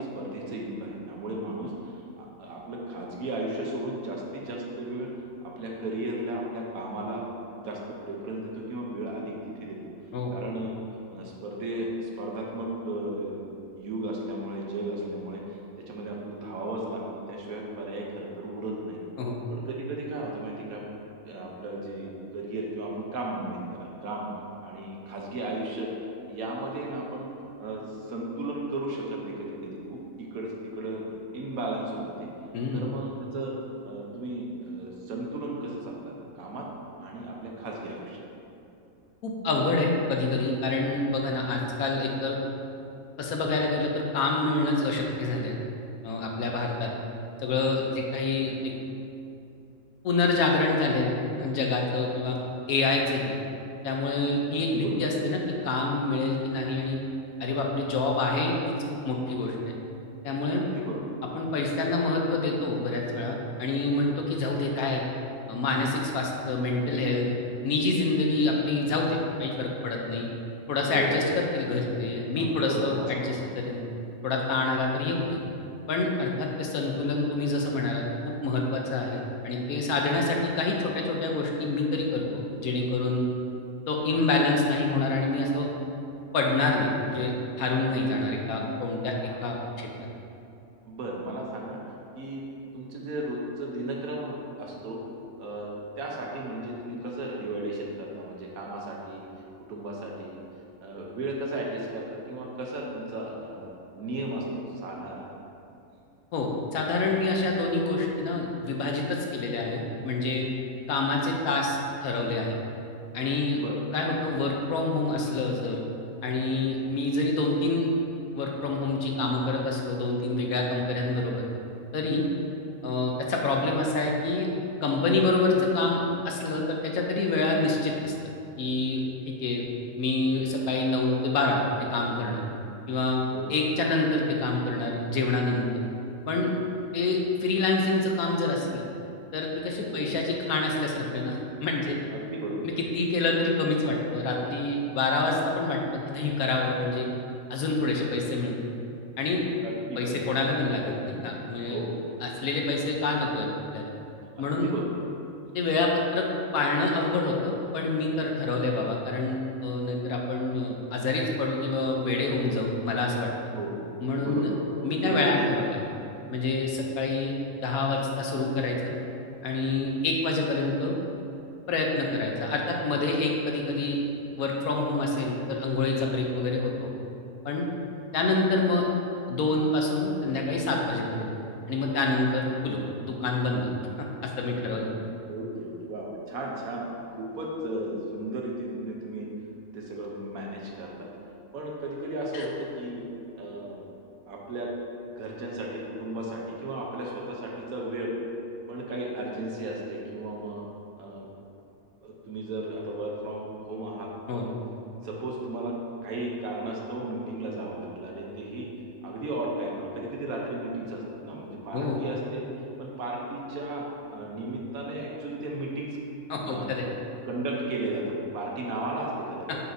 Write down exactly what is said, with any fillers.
स्पर्धेचं युग आहे. त्यामुळे माणूस आपलं खाजगी आयुष्य सोडून जास्तीत जास्त वेळ आपल्या करिअरला, आपल्या कामाला जास्त प्रेफरन्स देतो किंवा वेळ अधिक तिथे देतो. कारण स्पर्धे स्पर्धात्मक युग असल्यामुळे, जग असल्यामुळे त्याच्यामध्ये आपण धावावंच लागतं, त्याशिवाय पर्याय खरं तर उरत नाही. पण कधी कधी काय होतं माहिती का, आपलं जे करिअर किंवा आपण काम म्हणतो त्याला, काम आणि खाजगी आयुष्य यामध्ये ना आपण संतुलन करू शकत नाही. कधी कधी खूप इकडच तिकडं इनबॅलन्स होतं ते. तर मग त्याचं तुम्ही संतुलन कसं साधता कामात आणि आपल्या खाजगी आयुष्यात? खूप अवघड आहे कधी-कधी. कारण बघा ना, आजकाल एकतर तसं बघायला गेलं तर काम मिळणंच अशक्य झालंय अ, आपल्या भारतात. सगळं जे काही एक पुनर्जागरण झालंय जगाचं किंवा एआयचं. त्यामुळे ही एक भीती असते ना, की काम मिळेल की नाही आणि अरे बापरे! जॉब आहे हीच खूप मोठी गोष्ट आहे. त्यामुळे अगदी बरोबर. आपण पैशांना महत्त्व देतो बऱ्याच वेळा आणि म्हणतो की जाऊ दे काय अ, मानसिक स्वास्थ्य, मेंटल हेल्थ, निजी जिंदगी आपली जाऊ दे, काही फरक पडत नाही. थोडंसं ॲडजस्ट करतील घरचे, मी थोडंसं ॲडजस्ट करेन, थोडा ताण आला तर येऊ दे. पण अर्थात ते संतुलन तुम्ही जसं म्हणालात खूप महत्त्वाचं आहे आणि ते साधण्यासाठी काही छोट्या-छोट्या गोष्टी मी तरी करतो, जेणेकरून तो इम्बॅलन्स नाही होणार आणि मी असं पडणार नाही, म्हणजे हारून नाही जाणार एका कोणत्या एका क्षेत्रात. बरं मला सांगा, की तुमचं जे रोजचं दिनक्रम असतो अ, त्यासाठी म्हणजे तुम्ही कसं डिव्हायडेशन करता? म्हणजे कामासाठी, कुटुंबासाठी अ, वेळ कसा ॲडजस्ट करता किंवा कसा तुमचा अ, नियम असतो साधा? हो, साधारण मी अशा दोन्ही गोष्टी ना विभाजितच केलेल्या आहेत. म्हणजे कामाचे तास ठरवले आहेत आणि बरं. काय होतं वर्क फ्रॉम होम असलं जर आणि मी जरी दोन तीन वर्क फ्रॉम होमची कामं करत असलो दोन तीन वेगळ्या कंपन्यांबरोबर, तरी अ, त्याचा प्रॉब्लेम असा आहे की कंपनीबरोबरचं काम असलं तर त्याच्या तरी वेळा निश्चित असतात, की ठीक आहे मी सकाळी नऊ ते बारा ते काम करणार किंवा ओके. एकच्या नंतर ते काम करणार जेवणानंतर. पण ते फ्रीलान्सिंगचं काम जर असलं, तर ती कशी पैशाची खाण असल्यासारखं आहे ना. म्हणजे अगदी मी बरोबर. कितीही केलं तरी कमीच वाटतं. रात्री बारा वाजता पण वाटतं, की नाही करावं म्हणजे अजून थोडेसे पैसे मिळतील आणि अगदी पैसे बरोबर. कोणाला नाही लागत नाही का? म्हणजे हो. असलेले पैसे का नको आहेत आपल्याला? म्हणून अगदी बरोबर. ते वेळापत्रक पाळणं अवघड होतं. पण मी तर ठरवलंय बाबा कारण अ, नाहीतर आपण अ, आजारीच पडू किंवा वेडे होऊन जाऊ, मला असं वाटतं. हो. म्हणून बरोबर. मी त्या वेळा ठरवल्या. म्हणजे सकाळी दहा वाजता सुरू करायचं आणि एक वाजेपर्यंत प्रयत्न करायचा. अर्थात मध्ये एक कधी-कधी वर्क फ्रॉम होम असेल, तर अंघोळीचा ब्रेक वगैरे होतो. पण त्यानंतर मग दोन पासून संध्याकाळी सात वाजेपर्यंत आणि मग त्यानंतर कुलूप, दुकान बंद. असं मी ठरवलं. ओके. वाह! छान, छान. खूपच अ, सुंदर रीतीने तुम्ही ते सगळं मॅनेज करता. पण कधी-कधी असं होतं, की अ, आपल्या घरच्यांसाठी, कुटुंबासाठी किंवा आपल्या स्वतःसाठीचा वेळ पण काही अर्जन्सी असते किंवा मग अ, अ, तुम्ही जर आता वर्क फ्रॉम होम आहात, हो. पण सपोज तुम्हाला काही कारणास्तव मीटिंगला जावं लागलं आणि तेही अगदी ऑड टाईमला. कधी-कधी रात्री मीटिंग्ज असतात ना, म्हणजे हो. पार्टी असते, पण पार्टीच्या अ, निमित्ताने ॲक्चुअली ते मीटिंग्ज हो, खरं आहे. कंडक्ट केले जातात. पार्टी नावाला असते खरं तर.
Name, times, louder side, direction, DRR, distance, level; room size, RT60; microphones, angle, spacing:
voice 1, 0.0-1.7 2.2-5.1 5.4-7.3 7.6-9.8 10.3-10.8 11.1-13.4 13.8-17.0 17.3-19.0 19.5-20.8 21.2-24.3 24.6-25.9 26.3-27.3 27.6-32.3 32.7-33.5 33.8-36.7 37.0-38.2 54.5-55.0 60.5-61.2 70.9-71.2 72.3-73.5 89.3-89.4 90.9-91.8 92.1-92.4 92.7-95.0 95.4-99.3 99.7-100.4 100.8-105.3 113.5-113.7 133.3-133.5 136.6-136.7 139.9-140.1 142.1-142.7 149.6-150.3 151.6-152.0 154.4-154.9 163.5-163.9 164.2-165.4 184.4-185.0 185.3-189.3 189.7-191.1 191.5-193.0 193.3-193.8 194.3-194.7 195.2-198.1 198.7-200.7 201.0-201.3 202.0-204.5 205.0-205.8 206.0-208.7 209.0-212.4 212.8-216.0 216.4-216.7 217.2-219.6, right 1 dB, 75° right, -1 dB, 1.3 m, -35 dB
voice 2, 39.2-42.4 43.2-45.5 46.0-46.9 47.4-48.7 50.0-51.1 51.4-52.4 52.7-53.4 53.8-57.0 57.4-59.7 60.2-60.6 61.3-65.1 65.5-67.3 67.6-70.3 70.7-73.8 74.2-75.4 75.9-83.2 83.9-85.7 86.3-89.9 106.3-110.5 110.9-112.5 113.1-113.6 113.9-115.8 116.2-117.9 118.4-121.5 121.9-122.2 122.8-124.5 124.8-128.1 128.6-129.6 130.0-132.4 132.9-133.2 133.5-135.7 136.3-136.5 136.9-138.8 139.3-142.0 142.8-147.1 147.5-148.6 149.2-149.4 150.0-151.8 152.2-153.9 154.4-154.7 155.5-156.3 156.5-163.3 164.0-164.5 164.8-165.8 166.3-168.9 169.4-171.0 171.7-174.0 174.4-176.9 177.4-177.7 178.1-178.8 179.3-181.3 181.7-183.7 184.0-184.8 192.3-192.5 204.3-204.5 211.7-212.0 216.3-216.9 219.5-219.6, left 3 dB, 80° left, 1 dB, 1.2 m, -27 dB
8.3 x 4.2 x 2.7 m, 2.6 s
omnidirectional pair, 1.5 m